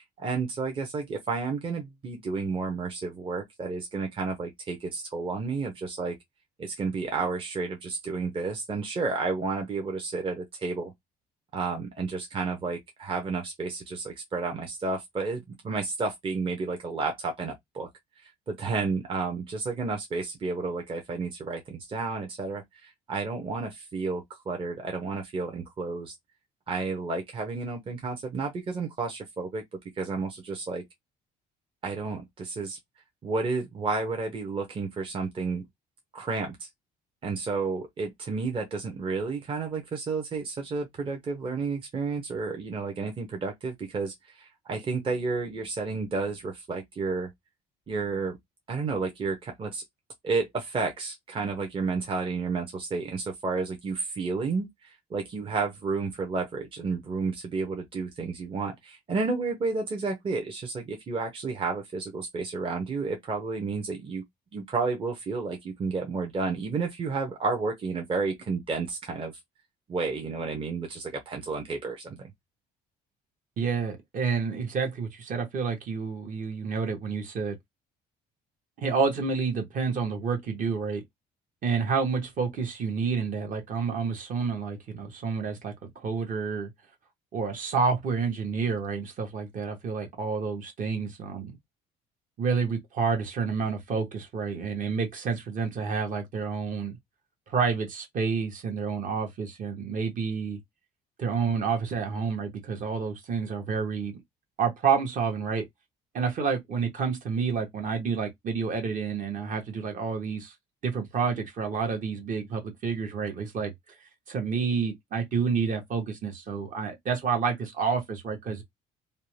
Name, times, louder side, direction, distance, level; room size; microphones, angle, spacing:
voice 1, 0.0-6.2 6.6-10.9 11.5-17.9 18.2-26.1 26.7-29.6 29.9-30.8 31.8-32.8 33.2-35.6 36.1-36.7 37.2-47.3 47.9-48.4 48.7-49.8 50.2-64.2 64.5-69.3 69.9-72.3, right 4 dB, 30° right, 0.7 m, -31 dB
voice 2, 73.6-77.6 78.8-81.0 81.6-86.7 87.3-91.6 92.4-97.0 97.5-100.6 101.2-104.2 104.6-105.7 106.1-110.5 110.8-113.7 114.3-118.6, right 5 dB, 50° right, 1.0 m, -29 dB
2.6 x 2.1 x 3.1 m
cardioid pair, 110°, 17 cm